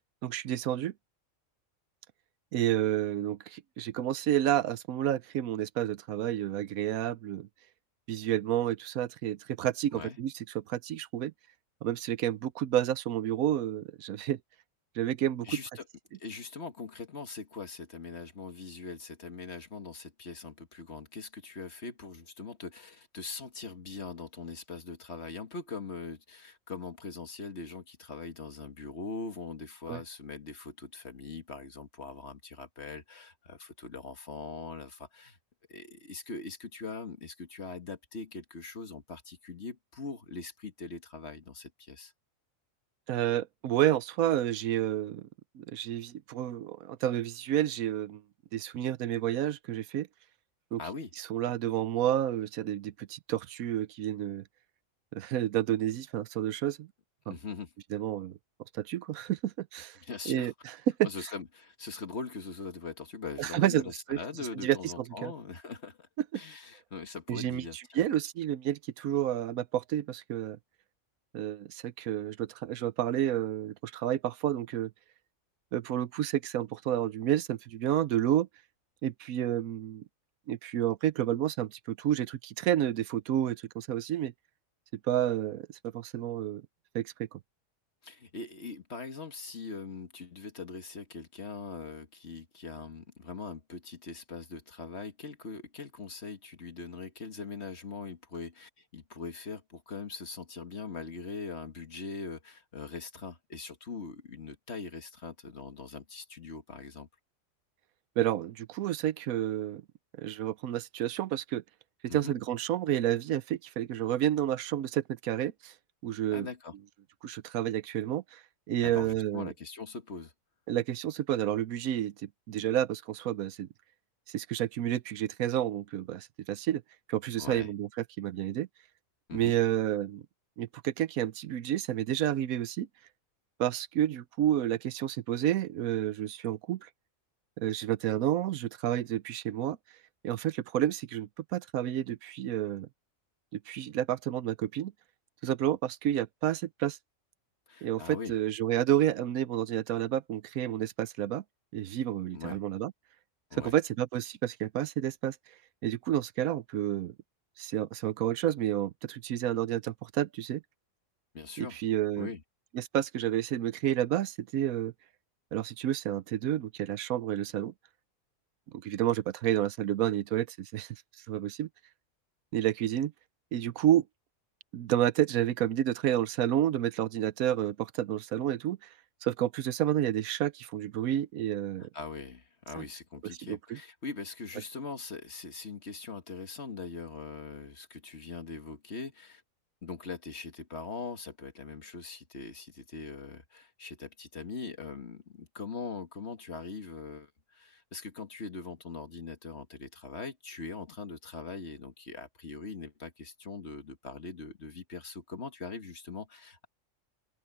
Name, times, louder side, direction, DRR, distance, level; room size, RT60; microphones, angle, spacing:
voice 1, 0.2-0.9 2.5-7.5 8.1-11.3 11.8-14.4 15.0-15.5 29.9-30.0 43.1-45.2 45.5-48.2 48.5-50.1 50.7-50.8 51.2-54.4 55.1-56.9 57.3-57.4 57.9-58.4 58.7-60.0 60.3-61.1 63.4-64.2 64.5-64.8 65.2-65.3 66.3-66.4 67.3-70.6 71.3-74.9 75.7-78.5 79.0-80.0 80.5-84.3 85.1-85.7 85.9-86.6 86.9-87.4 108.2-109.8 110.2-111.6 112.1-115.7 116.0-116.5 117.2-118.4 118.7-119.5 120.7-123.7 124.3-126.8 127.1-127.9 128.2-128.7 129.3-130.2 130.6-132.9 133.6-136.9 137.6-139.8 140.2-142.9 143.7-144.9 145.4-147.0 147.8-151.4 151.7-152.9 153.6-155.4 155.8-157.1 157.6-160.6 161.6-162.3 162.7-164.9 165.5-167.7 168.7-171.0 171.3-171.7 172.5-173.1 173.5-174.0 174.7-178.8 179.2-181.9 182.8-182.9 183.4-183.8, right 12 dB, 85° right, 1.1 m, -30 dB
voice 2, 15.5-15.8 16.2-35.4 35.7-42.1 50.8-51.1 57.3-57.7 60.0-60.5 61.0-66.1 66.3-68.0 88.0-107.1 112.1-112.3 116.3-116.7 118.8-120.3 127.4-127.7 129.3-129.6 147.7-148.3 152.3-152.6 153.5-153.7 161.3-161.8 162.2-162.4 181.9-189.4 189.8-206.7, left 4 dB, 50° left, 2.0 m, -41 dB
open air
omnidirectional pair, 1.4 m